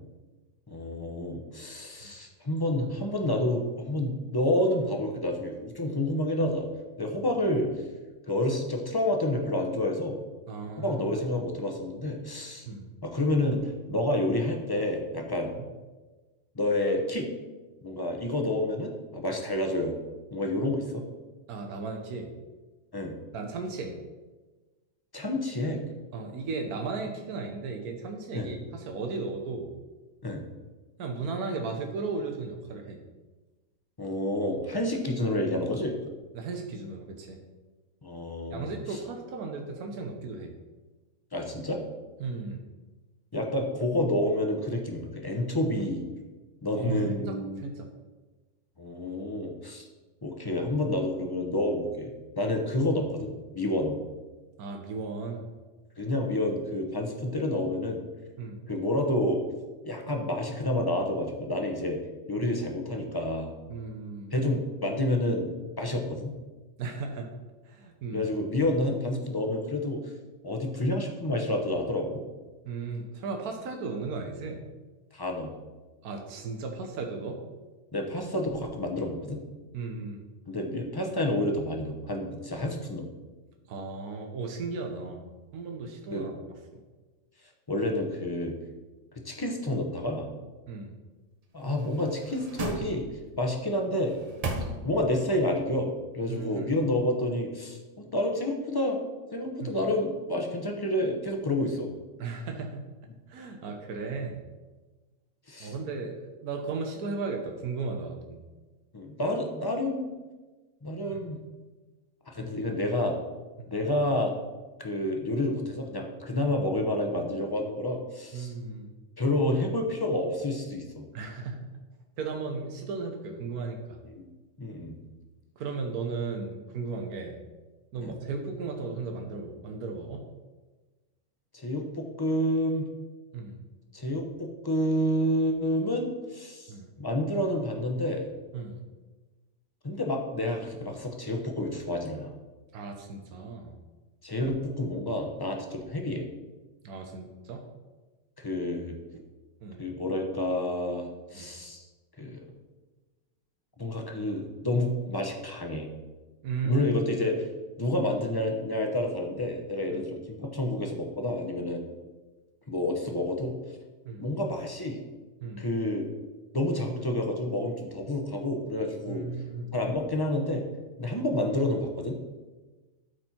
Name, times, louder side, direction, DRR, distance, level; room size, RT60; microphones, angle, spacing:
voice 1, 0.7-6.6 7.0-7.7 8.3-10.2 10.8-12.6 13.0-15.5 16.5-17.3 17.8-20.0 20.3-21.1 22.9-23.1 25.1-25.8 28.3-28.5 30.2-30.4 34.0-36.0 38.0-38.7 41.3-41.8 43.3-46.0 46.6-47.7 48.8-49.8 50.2-54.0 56.0-58.0 58.7-59.4 59.8-62.0 62.3-63.5 64.3-65.5 65.8-66.3 68.1-70.0 70.4-72.2 75.1-75.5 77.9-79.4 80.5-83.1 86.1-86.3 87.7-88.5 89.2-90.3 91.5-93.1 93.4-94.2 94.8-99.0 99.3-101.9 105.5-105.7 108.9-110.1 110.8-111.4 112.3-113.2 113.7-114.3 114.8-118.5 119.2-121.1 124.2-124.3 124.6-125.0 128.0-128.1 131.5-132.9 133.9-136.7 137.0-138.3 139.8-142.3 144.2-146.2 148.4-149.0 149.8-151.8 152.2-152.4 153.8-155.9 156.6-157.5 157.8-161.8 162.7-163.6 164.2-165.0 165.6-166.1 166.5-169.3 169.7-170.6 171.0-172.2, left 1 dB, 20° left, 2 dB, 0.8 m, -29 dB
voice 2, 10.5-11.3 12.7-12.9 15.4-15.6 21.5-22.3 23.3-23.9 26.1-29.7 31.0-33.0 36.3-37.4 38.5-40.5 42.2-42.6 46.8-47.9 50.4-50.5 54.6-55.5 58.4-58.6 63.7-64.4 66.8-67.3 67.6-68.3 72.6-74.6 76.0-77.4 79.7-80.2 83.7-86.6 90.7-90.9 96.3-96.7 99.6-99.8 102.2-102.8 103.3-104.5 105.6-108.4 111.1-111.2 118.3-118.9 121.1-121.6 122.2-124.0 125.6-127.4 127.9-130.3 133.3-133.6 136.7-136.9 138.5-138.8 142.7-143.7 146.8-147.6 149.6-149.8 151.3-151.5 156.4-156.9 157.2-157.3 159.9-160.0 164.0-164.2 165.4-165.6 169.1-169.7, right 4 dB, 90° right, 3 dB, 1.4 m, -35 dB
sound 1, 91.7-93.4 93.9-95.2 95.6-95.7, right 2 dB, 35° right, 0.6 m, -36 dB
12.5 x 4.4 x 4.4 m, 1.2 s
omnidirectional pair, 1.5 m